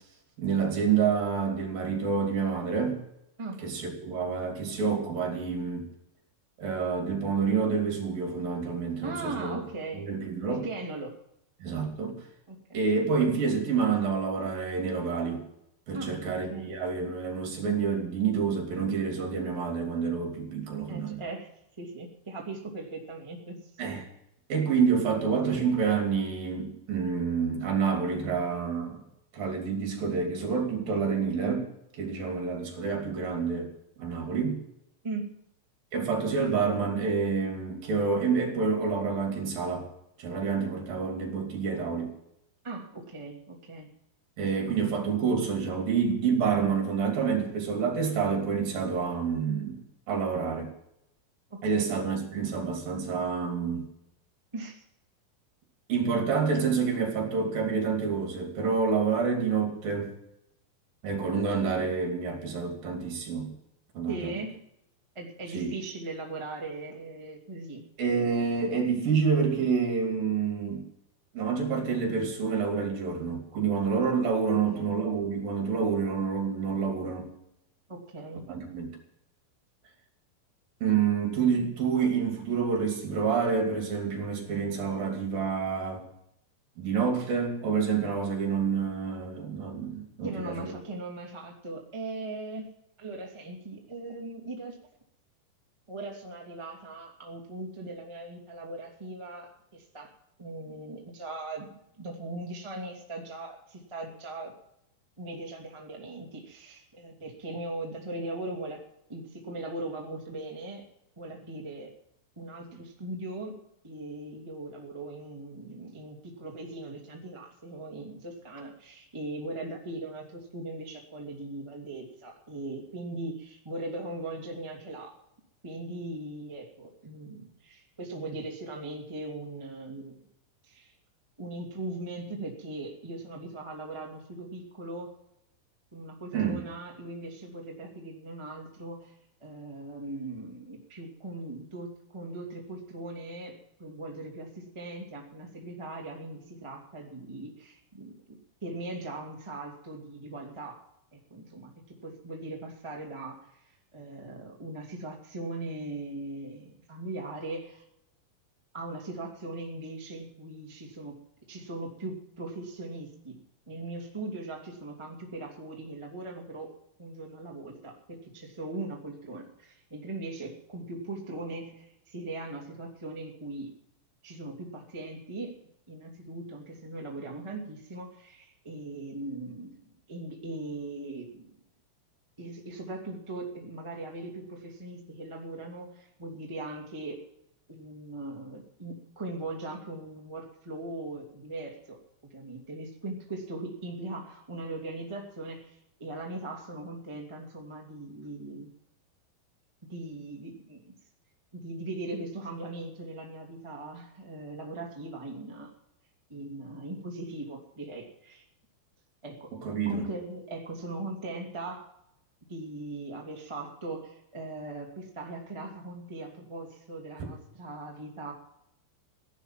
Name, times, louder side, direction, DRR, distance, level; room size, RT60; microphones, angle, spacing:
voice 1, 0.4-3.0 3.6-5.9 6.6-9.6 9.9-10.6 11.6-12.1 12.7-15.4 15.9-21.2 23.8-24.0 24.5-29.0 29.3-31.7 31.9-33.7 34.0-34.6 35.9-39.9 40.2-42.1 44.4-49.8 50.1-50.7 51.6-53.9 55.9-60.1 61.0-63.5 63.9-64.4 65.5-65.7 68.0-70.8 71.3-77.3 78.5-78.9 80.8-86.1 86.8-90.7 136.3-136.6 209.6-210.0, right 5 dB, 50° right, 2 dB, 4.1 m, -28 dB
voice 2, 9.0-10.1 10.5-11.1 12.5-12.8 15.9-16.7 20.9-21.5 21.8-23.7 35.0-35.3 42.6-43.9 51.5-51.9 54.5-54.8 64.1-64.6 65.1-67.8 74.5-75.0 77.9-78.6 90.2-92.6 93.0-94.7 95.9-100.1 100.4-104.5 105.2-108.8 109.1-110.8 111.1-111.9 112.3-113.5 113.8-125.1 125.6-130.2 130.6-130.9 131.4-135.1 135.9-139.1 139.4-150.8 151.1-153.6 153.9-157.8 158.7-161.2 161.5-163.4 163.6-166.7 167.0-173.7 174.2-175.6 175.9-181.5 182.4-187.2 187.7-192.0 192.3-198.7 199.8-200.9 201.5-205.7 206.3-208.4 209.2-209.5 209.8-211.9 212.5-218.3, right 2 dB, 15° right, -1 dB, 1.1 m, -39 dB
16.0 x 11.5 x 6.0 m, 0.79 s
omnidirectional pair, 5.7 m